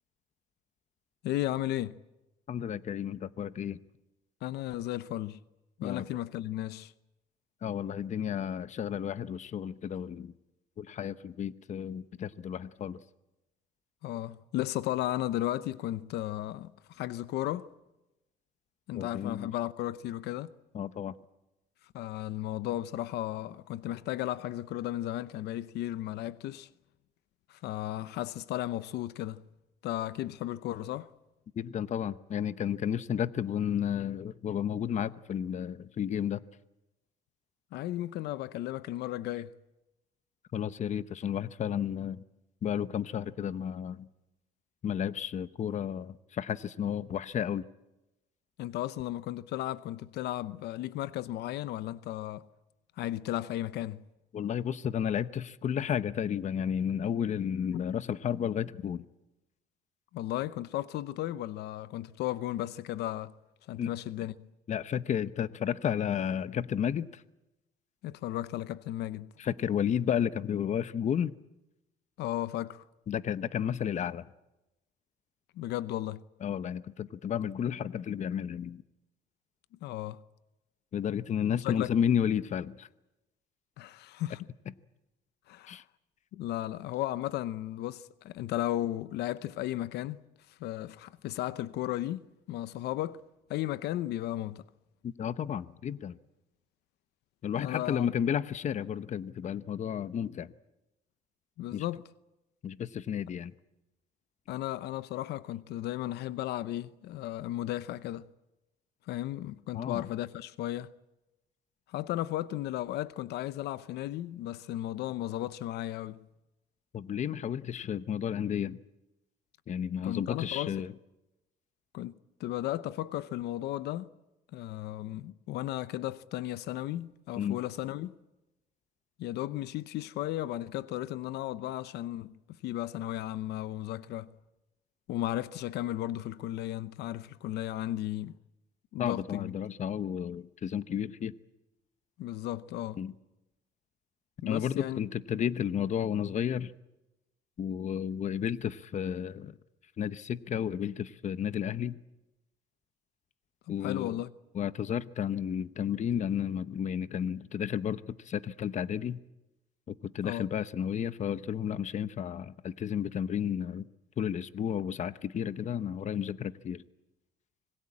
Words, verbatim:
ايه عامل ايه؟ الحمد لله يا كريم، انت اخبارك ايه؟ انا زي الفل. يا بقالنا رب. كتير ما اتكلمناش. اه والله الدنيا شغله الواحد والشغل كده وال... والحياه في البيت آه، بتاخد الواحد خالص. اه لسه طالع انا دلوقتي كنت آه، في حجز كورة. انت طب عارف انا بحب ايه؟ العب كورة كتير وكده. اه طبعا. فالموضوع بصراحة كنت محتاج العب حجز الكورة ده من زمان، كان بقالي كتير ما لعبتش. فحاسس طالع مبسوط كده. انت اكيد بتحب الكورة صح؟ جدا طبعا، يعني كان كان نفسي نرتب ون... وابقى موجود معاكم في ال... في الجيم ده. عادي، ممكن ابقى اكلمك المرة الجاية. خلاص يا ريت، عشان الواحد فعلا آه، بقاله كام شهر كده ما ما لعبش كوره، فحاسس ان هو وحشاه قوي. انت اصلا لما كنت بتلعب كنت بتلعب آه، ليك مركز معين ولا انت عادي بتلعب في اي مكان؟ والله بص، ده انا لعبت في كل حاجه تقريبا، يعني من اول ال- راس الحربه لغايه الجول. والله كنت بتعرف تصد طيب ولا كنت بتقف جون بس كده عشان تمشي الدنيا؟ لا فاكر، انت اتفرجت على كابتن ماجد؟ اتفرجت على كابتن ماجد. فاكر وليد بقى اللي كان بيبقى واقف الجون؟ اه فاكره. ده كان ده كان مثلي الاعلى. بجد والله. اه والله، يعني كنت كنت بعمل كل الحركات اللي بيعملها دي، اه. لدرجه ان الناس كانوا شكلك. مسميني وليد فعلا. لا لا، هو عامة بص، انت لو لعبت في اي مكان في في ح- في ساعة الكورة دي مع صحابك، اي مكان بيبقى ممتع. اه طبعا جدا. الواحد حتى انا لما كان بيلعب في الشارع برضو كانت بتبقى الموضوع ممتع. مش بالظبط. مش بس في نادي يعني. انا انا بصراحة كنت دايما احب العب ايه آه، مدافع كده. فاهم، كنت بعرف اه ادافع شوية. حتى انا في وقت من الاوقات كنت عايز العب في نادي بس الموضوع ما ظبطش معايا قوي. طب ليه ما حاولتش في موضوع الانديه؟ يعني ما كنت انا ظبطتش. خلاص كنت بدأت افكر في الموضوع ده. أم، وانا كده في تانية ثانوي او في مم. اولى ثانوي. يا دوب مشيت فيه شوية وبعد كده اضطريت ان انا اقعد بقى عشان في بقى ثانوية عامة ومذاكرة. ومعرفتش اكمل برضو في الكلية، انت عارف الكلية عندي صعبة ضغط طبعا كبير. الدراسة، اه والتزام كبير فيها. بالظبط اه. مم. أنا بس برضو يعني. كنت ابتديت الموضوع وأنا صغير، و- وقبلت في في نادي السكة، وقبلت في النادي الأهلي، طب حلو و... والله. واعتذرت عن التمرين لأن ما- يعني كان كنت داخل برضو، كنت ساعتها في تالتة إعدادي، وكنت داخل اه بقى ثانوية، فقلت لهم لا مش هينفع ألتزم بتمرين طول الأسبوع وساعات كتيرة كده، أنا ورايا مذاكرة كتير.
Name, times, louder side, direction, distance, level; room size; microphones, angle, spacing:
voice 1, 1.2-2.0 4.4-5.4 5.8-6.9 14.0-17.7 18.9-20.5 21.9-26.7 27.5-29.4 29.8-31.1 37.7-39.5 48.6-52.5 53.0-54.0 57.7-57.8 60.1-63.4 63.7-64.5 68.0-69.3 72.2-72.8 75.6-76.2 79.8-80.2 81.5-81.9 83.8-84.4 85.5-85.8 86.3-90.2 90.5-92.2 92.5-93.2 93.5-94.7 97.5-98.1 101.6-102.0 104.5-108.3 109.1-110.9 111.9-116.2 120.0-120.7 121.9-124.1 124.5-128.1 129.2-134.3 135.1-138.3 138.9-139.5 142.2-143.0 144.4-145.0 153.7-154.3 160.2-160.5, left 14 dB, 80° left, 0.8 m, -35 dB
voice 2, 2.5-3.8 5.8-6.1 7.6-10.3 10.8-13.0 18.9-19.5 20.7-21.1 31.5-36.4 40.5-42.2 42.6-44.1 44.8-47.6 54.3-59.0 63.8-63.9 64.7-67.2 69.4-71.3 73.1-74.3 76.4-78.8 80.9-82.9 85.7-85.8 95.0-96.2 97.4-100.5 101.7-101.8 102.6-103.5 109.7-110.1 116.9-118.8 119.7-120.9 127.4-127.6 139.0-141.3 143.0-143.1 144.5-146.7 147.6-149.6 150.0-151.9 153.7-154.2 154.5-159.2 159.9-163.9 164.2-166.8, left 9 dB, 45° left, 0.9 m, -32 dB
25.5 x 21.0 x 8.6 m
cardioid pair, 110°, 17 cm